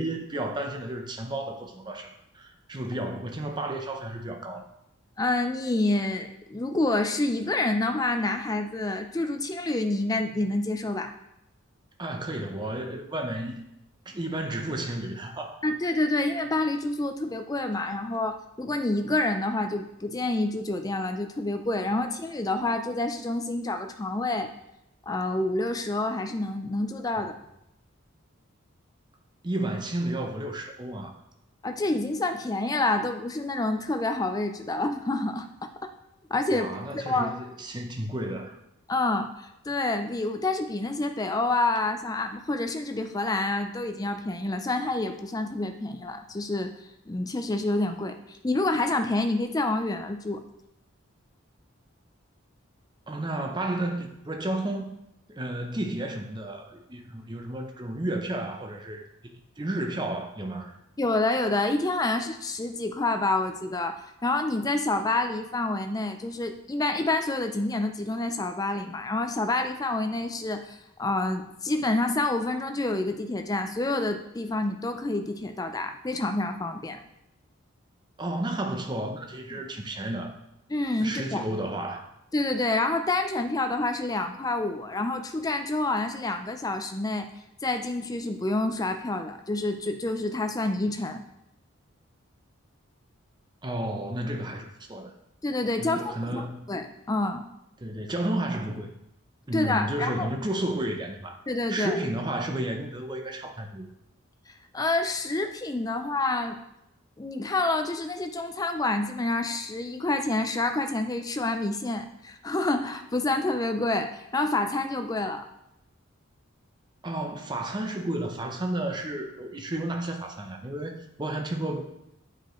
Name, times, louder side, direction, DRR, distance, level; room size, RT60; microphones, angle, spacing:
voice 1, 0.0-4.6 12.0-13.7 14.1-15.6 29.4-31.1 36.5-38.6 53.1-54.9 55.3-60.8 78.2-80.4 81.0-82.1 93.6-95.1 95.8-96.7 97.8-98.9 99.5-101.4 101.7-103.9 117.0-121.8, right 1 dB, 20° right, 4 dB, 0.6 m, -32 dB
voice 2, 5.2-11.1 15.6-24.5 25.1-27.4 31.6-35.5 36.3-36.7 36.9-37.3 38.9-46.7 47.1-50.4 61.0-77.0 79.5-79.6 80.7-81.5 82.3-87.3 87.6-91.2 95.4-97.4 99.5-100.3 101.5-102.0 104.7-106.6 107.2-115.4, left 2 dB, 15° left, 6 dB, 0.4 m, -28 dB
9.1 x 4.9 x 3.1 m, 0.84 s
head